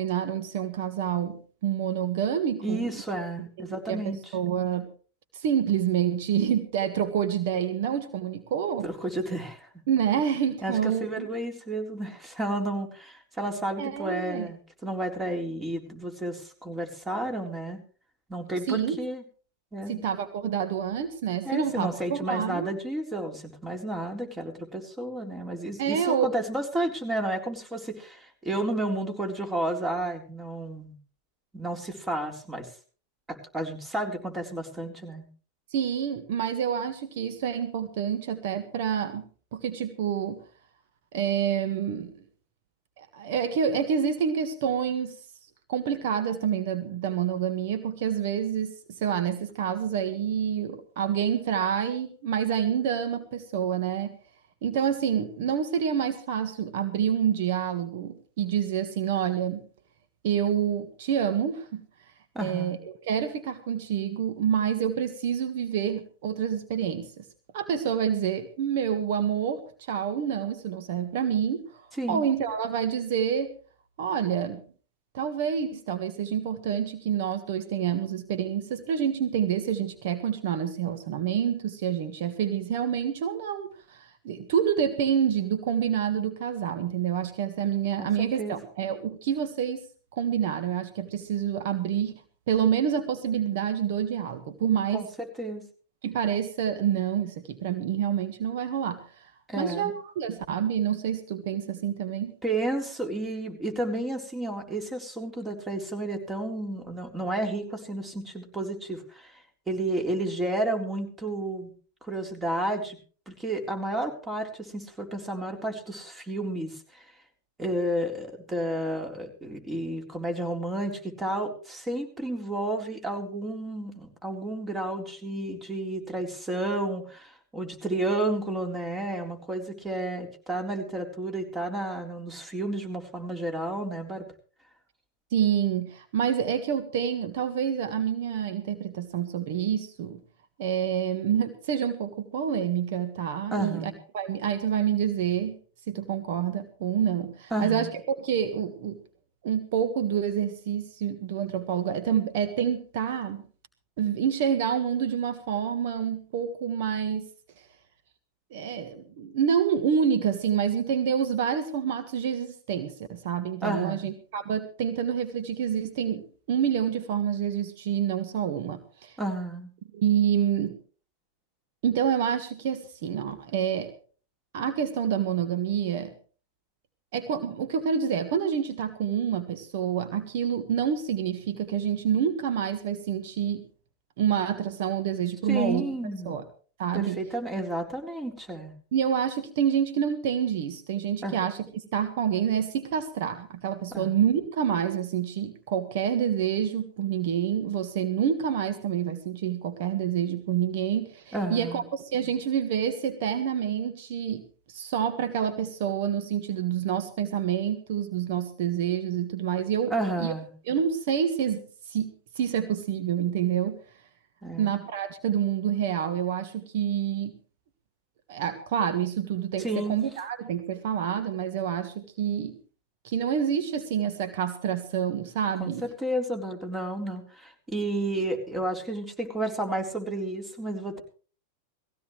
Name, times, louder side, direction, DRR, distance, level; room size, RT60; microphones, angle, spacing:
voice 1, 0.0-2.9 3.6-4.0 4.3-4.9 5.3-8.9 9.9-11.3 13.8-14.5 18.7-19.0 19.9-22.7 25.8-26.3 35.7-39.2 39.5-40.4 41.1-42.1 43.0-45.2 45.7-54.1 54.6-59.6 60.2-61.8 62.4-67.2 67.5-73.5 74.0-74.6 75.1-89.9 90.1-92.1 92.5-95.0 96.0-99.3 99.6-102.3 135.3-140.2 140.6-145.6 145.9-149.0 149.4-153.4 154.0-157.3 158.5-169.2 169.9-170.7 171.8-173.9 174.5-176.1 177.1-183.6 184.2-185.9 186.2-186.4 186.8-187.2 188.9-204.4 204.7-209.9 210.2-210.3 210.7-212.1 212.3-213.8 214.6-217.3 218.3-222.6 223.0-225.9, right 9 dB, 60° right, 9 dB, 1.6 m, -27 dB
voice 2, 2.6-4.2 8.8-9.7 10.6-17.8 18.3-19.2 19.7-20.1 21.4-31.0 31.5-32.7 33.3-35.3 62.3-62.8 72.0-72.2 88.0-88.6 94.9-95.6 99.5-99.9 102.4-109.4 109.7-111.7 112.0-113.0 113.3-117.0 117.6-134.3 143.5-143.9 147.5-147.9 163.6-164.1 169.2-169.7 185.5-186.4 186.9-188.7 191.2-191.4 193.9-194.1 201.3-201.9 209.9-210.5 214.4-214.8 219.6-220.0 225.6-231.0, right 1 dB, 15° right, 5 dB, 3.9 m, -31 dB
20.0 x 16.0 x 3.2 m, 0.39 s
hypercardioid pair, 100°, 0 cm